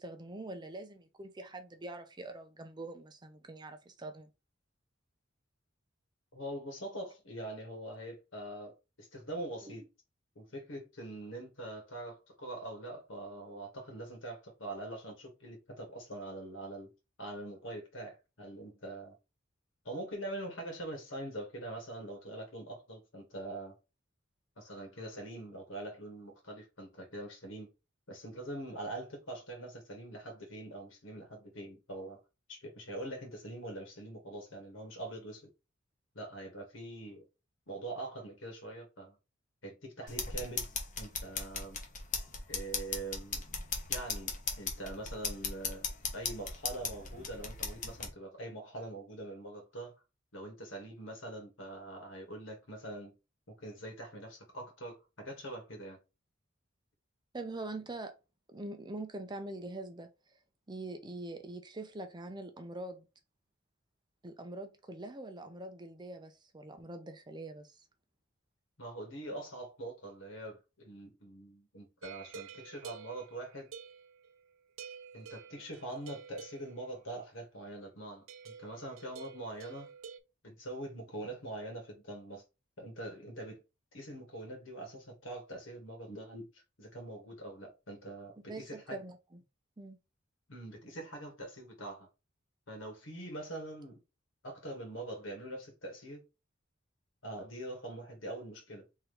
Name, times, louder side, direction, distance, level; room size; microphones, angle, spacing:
voice 1, 0.0-4.3 9.6-9.8 57.3-58.2 58.5-60.1 60.7-63.1 64.2-67.8 88.5-89.4 89.8-90.0, right 2 dB, 20° right, 0.6 m, -44 dB
voice 2, 6.3-9.9 10.3-16.9 17.2-19.2 19.8-23.8 24.6-27.7 28.1-32.2 32.5-35.5 36.1-37.3 37.7-39.1 39.6-40.7 41.0-41.8 42.5-43.4 43.9-45.9 46.1-49.9 50.3-53.1 53.5-56.0 68.8-73.7 75.1-79.9 80.4-82.4 82.8-83.6 83.9-89.0 90.5-92.1 92.7-94.0 94.4-96.2 97.2-98.8, right 1 dB, 75° left, 1.7 m, -44 dB
sound 1, 40.1-48.1, left 5 dB, 40° left, 1.0 m, -38 dB
sound 2, 72.0-74.4 74.8-77.1 78.3-80.2, right 6 dB, 85° right, 0.5 m, -50 dB
3.7 x 3.0 x 3.1 m
head